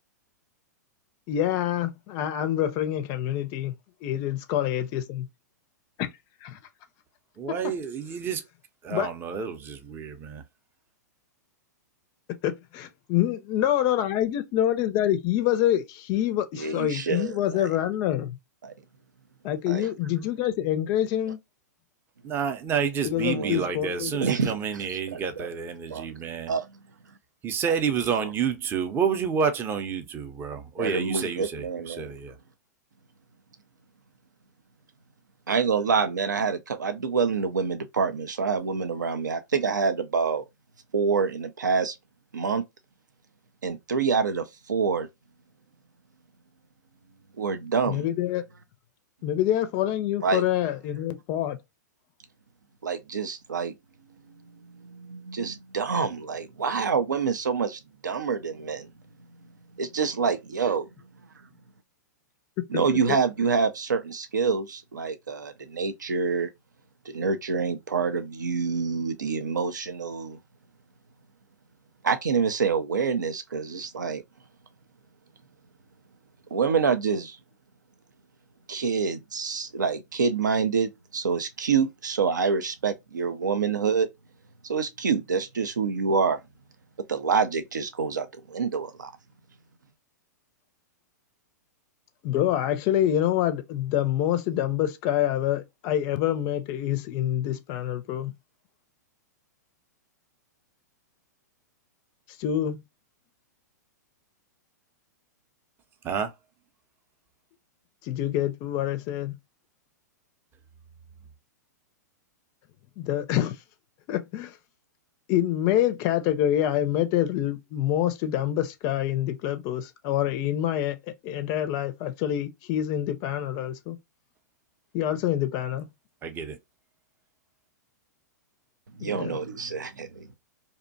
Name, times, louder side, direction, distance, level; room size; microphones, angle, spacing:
voice 1, 1.3-3.7 4.0-5.3 6.0-6.1 6.4-6.6 8.9-9.1 12.4-18.4 19.4-21.4 23.0-24.1 47.9-48.4 49.2-51.6 62.6-62.8 92.2-98.3 102.4-102.8 108.0-109.3 113.0-113.6 114.1-114.6 115.3-121.0 121.2-124.0 124.9-125.9 129.1-129.4, left 12 dB, 40° left, 0.4 m, -26 dB
voice 2, 7.4-8.4 8.8-10.4 22.2-26.5 27.4-32.3 106.0-106.3 126.2-126.6, right 6 dB, 20° right, 0.5 m, -29 dB
voice 3, 16.5-17.7 18.6-18.7 19.7-19.9 23.2-23.7 24.2-25.5 25.9-26.1 26.5-26.7 27.7-27.8 28.2-28.3 30.8-32.1 35.5-40.4 40.9-42.0 42.3-42.6 43.6-45.1 47.4-48.1 50.2-50.5 52.8-53.7 54.6-58.9 59.8-60.9 62.7-66.5 67.1-70.4 72.0-74.2 76.5-77.4 78.7-84.1 84.6-86.4 87.1-89.1 129.0-130.3, right 5 dB, 90° right, 0.4 m, -27 dB
2.6 x 2.1 x 2.5 m
hypercardioid pair, 110°, 10 cm